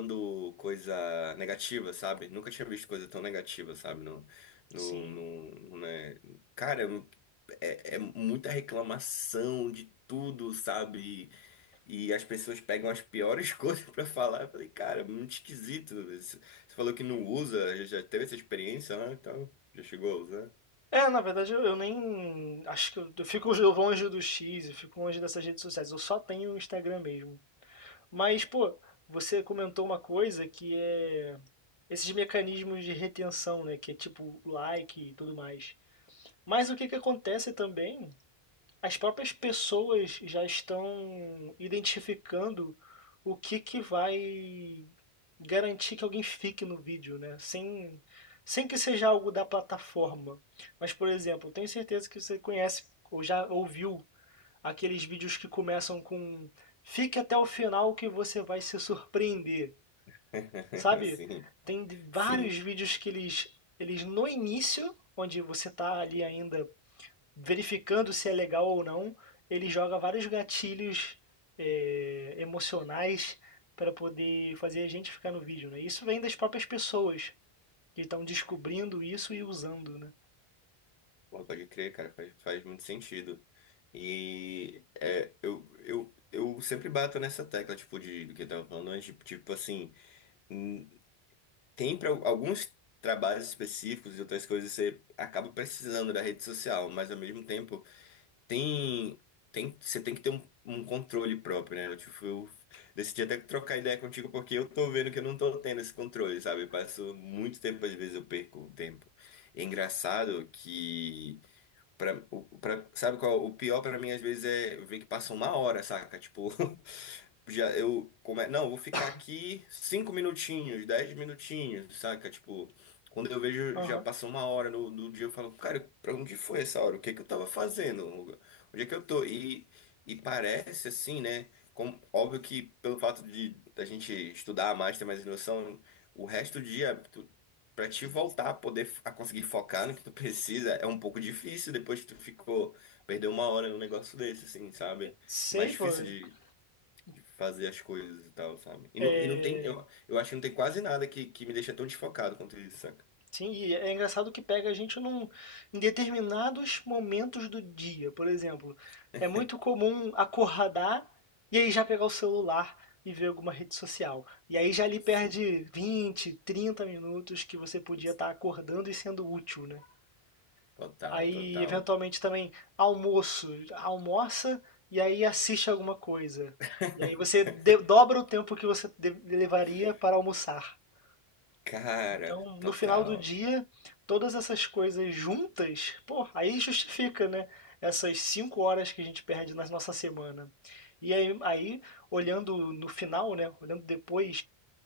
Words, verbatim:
falando coisa negativa, sabe? Nunca tinha visto coisa tão negativa, sabe? No, no, Sim. no, né? Cara, é, é muita reclamação de tudo, sabe? E as pessoas pegam as piores coisas pra falar. Eu falei, cara, muito esquisito. Você você falou que não usa, já já teve essa experiência, né? Então, já chegou a usar? É, na verdade eu, eu nem. Acho que eu, eu fico longe do X, eu fico longe dessas redes sociais. Eu só tenho o Instagram mesmo. Mas, pô, você comentou uma coisa que é esses mecanismos de retenção, né? Que é tipo like e tudo mais. Mas o que que acontece também? As próprias pessoas já estão identificando o que que vai garantir que alguém fique no vídeo, né? Sem, sem que seja algo da plataforma. Mas, por exemplo, eu tenho certeza que você conhece ou já ouviu aqueles vídeos que começam com fique até o final que você vai se surpreender. Sabe? Sim, Tem vários sim. vídeos que eles, eles no início, onde você está ali ainda verificando se é legal ou não, ele joga vários gatilhos é, emocionais para poder fazer a gente ficar no vídeo, né? Isso vem das próprias pessoas que estão descobrindo isso e usando, né? Pô, pode crer, cara, faz, faz muito sentido. E é, eu, eu, eu sempre bato nessa tecla, tipo, de, do que eu tava falando antes, tipo, tipo assim, hum, tem para alguns trabalhos específicos e outras coisas você acaba precisando da rede social, mas ao mesmo tempo tem, tem, você tem que ter um, um controle próprio, né? Eu, tipo, eu decidi até trocar ideia contigo porque eu tô vendo que eu não tô tendo esse controle, sabe? Eu passo muito tempo, às vezes eu perco o tempo. É engraçado que Pra, o- pra, sabe qual? O pior pra mim às vezes é ver que passa uma hora, saca? Tipo, já eu come... não, vou ficar aqui cinco minutinhos, dez minutinhos, saca? Tipo, quando eu vejo já Aham. passou uma hora no, do dia, eu falo, cara, pra onde foi essa hora? O que que eu tava fazendo? Onde é que eu tô? E, e parece assim, né? Como, óbvio que pelo fato de da gente estudar mais, ter mais noção, o resto do dia pra te voltar a poder f- a conseguir focar no que tu precisa é um pouco difícil depois que tu ficou, perdeu uma hora num negócio desse, assim, sabe? Mais Sei, pô. difícil de, de fazer as coisas e tal, sabe? E não, e não tem, É, eu, eu acho que não tem quase nada que, que me deixa tão desfocado quanto isso, saca? sim, e é engraçado que pega a gente num, em determinados momentos do dia. Por exemplo, é muito comum acordar e aí já pegar o celular e ver alguma rede social. E aí já ali Sim. perde vinte, trinta minutos que você podia estar acordando e sendo útil, né? Total, Aí, total. eventualmente também, almoço, almoça e aí assiste alguma coisa. E aí você de- dobra o tempo que você de- levaria para almoçar. Cara, Então, no final do total. dia, todas essas coisas juntas, pô, aí justifica, né? Essas cinco horas que a gente perde na nossa semana. E aí, aí, olhando no final, né? Olhando depois,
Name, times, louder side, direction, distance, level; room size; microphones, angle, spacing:
voice 1, 0.0-7.1 7.5-20.5 60.1-61.4 62.2-62.5 81.3-83.4 83.9-90.2 90.5-90.9 91.8-92.7 93.0-98.2 98.5-99.2 99.5-111.4 112.0-131.5 131.8-137.3 137.8-146.3 147.1-153.0 158.9-159.4 170.8-171.8 176.6-177.2 177.5-177.6 181.7-183.2, left 8 dB, 80° left, 0.9 m, -36 dB
voice 2, 4.8-5.2 20.9-27.4 27.7-31.4 31.9-35.7 36.1-38.1 38.8-44.9 45.4-52.8 53.1-54.0 54.6-56.5 56.9-59.7 60.8-61.2 61.7-63.5 63.8-66.7 67.0-67.1 67.4-71.1 71.6-77.3 78.0-80.1 118.9-119.1 123.7-124.0 145.3-146.1 149.0-149.8 153.3-161.1 161.5-169.9 171.1-176.5 177.0-180.7 182.3-194.4, left 3 dB, 35° left, 1.2 m, -32 dB
4.0 x 2.9 x 3.9 m
omnidirectional pair, 1.0 m